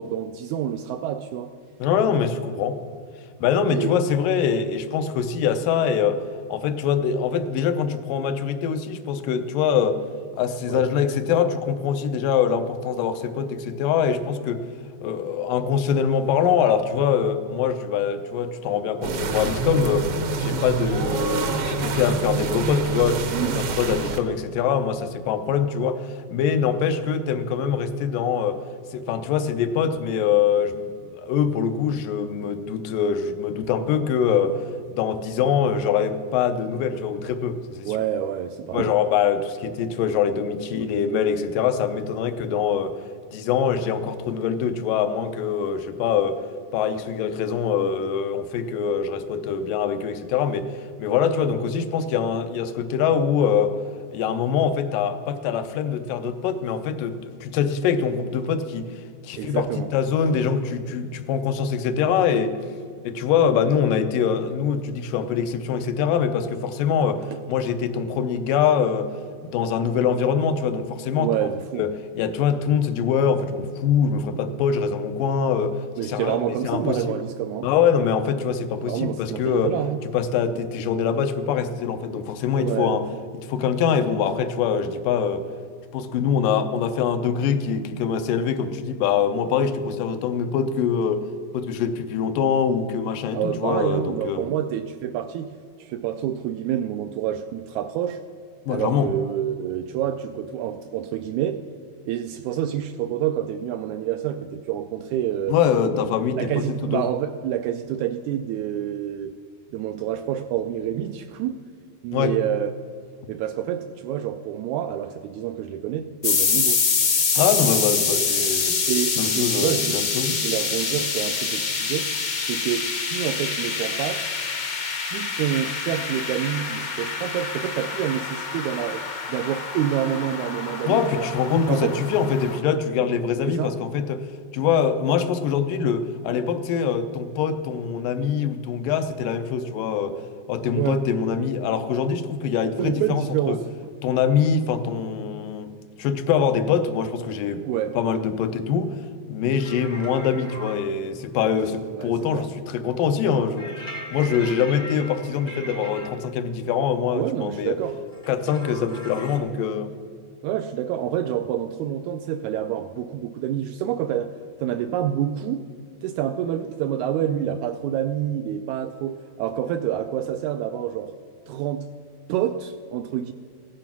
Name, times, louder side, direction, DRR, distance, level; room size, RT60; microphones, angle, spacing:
voice 1, 0.0-1.5 3.7-3.9 10.7-10.8 23.3-23.6 37.8-39.0 59.3-59.9 67.3-67.4 71.2-71.9 76.0-77.7 78.8-80.0 82.6-83.2 93.3-95.5 95.8-98.2 98.7-101.6 102.1-105.6 106.3-109.4 109.7-111.6 112.0-112.7 113.3-116.9 118.9-120.0 120.3-124.4 125.1-131.3 131.7-131.9 133.5-133.8 140.8-141.0 142.8-143.6 147.6-148.0 151.9-152.5 157.1-158.0 160.4-164.3 164.6-165.7 166.0-171.1 171.5-171.9 172.3-173.3, right 10 dB, 80° right, 9 dB, 1.7 m, -27 dB
voice 2, 1.8-2.8 3.4-6.2 6.5-10.0 10.4-14.7 15.0-20.1 20.4-28.6 28.9-34.6 34.9-37.9 38.7-42.9 43.3-46.4 46.7-50.7 51.0-53.8 54.1-58.9 59.2-62.6 63.0-69.1 69.4-71.3 71.8-77.0 77.6-79.7 80.1-83.1 83.5-85.4 85.9-91.3 91.5-94.5 98.7-99.1 105.5-107.1 112.1-112.4 117.4-118.8 119.2-120.4 130.9-134.3 134.5-140.2 140.5-143.6 144.0-147.6 148.0-149.0 149.3-153.8 154.1-157.8 158.3-159.9, left 7 dB, 85° left, 9 dB, 2.4 m, -24 dB
sound 1, 19.0-24.2, right 3 dB, 65° right, 1.4 m, -26 dB
sound 2, 116.2-132.6, left 5 dB, 60° left, 0.9 m, -26 dB
sound 3, 149.6-150.8 153.6-156.1 158.1-159.4, equal, 20° left, 0.7 m, -39 dB
15.5 x 11.5 x 5.9 m, 2.2 s
omnidirectional pair, 3.8 m